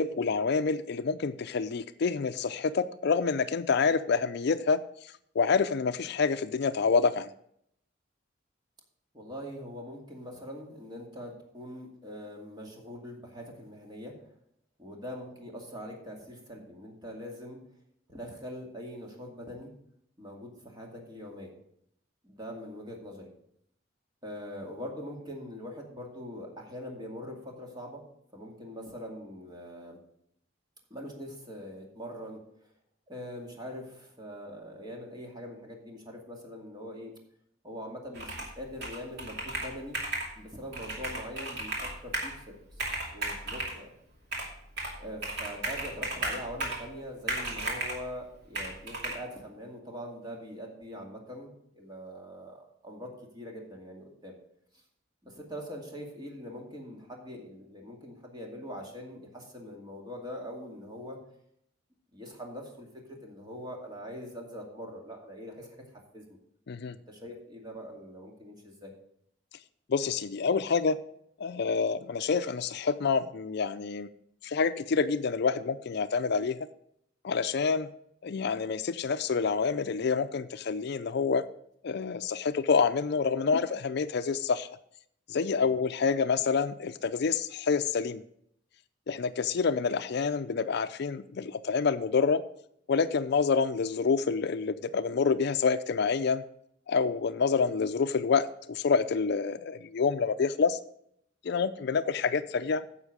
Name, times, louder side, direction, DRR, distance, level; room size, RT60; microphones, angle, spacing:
voice 1, 0.0-7.3 66.7-67.0 69.9-71.0 71.4-74.1 74.4-76.6 77.2-77.9 78.2-81.4 81.8-84.7 85.3-88.2 89.1-92.4 92.9-96.4 96.9-100.8 101.4-102.8, left 5 dB, 60° left, 12 dB, 0.4 m, -27 dB
voice 2, 9.1-14.1 14.8-17.6 18.1-19.7 20.2-21.5 22.2-23.3 24.2-28.0 28.3-30.0 30.9-32.4 33.1-37.1 37.6-40.0 40.4-42.5 43.1-43.9 45.0-54.3 55.2-61.2 62.1-62.9 63.2-65.8 66.1-66.4 67.1-68.9 85.6-85.7, equal, 25° right, -1 dB, 2.3 m, -42 dB
Computer keyboard, 38.1-38.6 38.8-40.3 40.7-42.4 42.7-43.8 44.3-45.0 45.2-46.9 47.3-48.0 48.6-49.1, right 2 dB, 60° right, 2.6 m, -34 dB
9.9 x 7.3 x 5.0 m, 0.71 s
head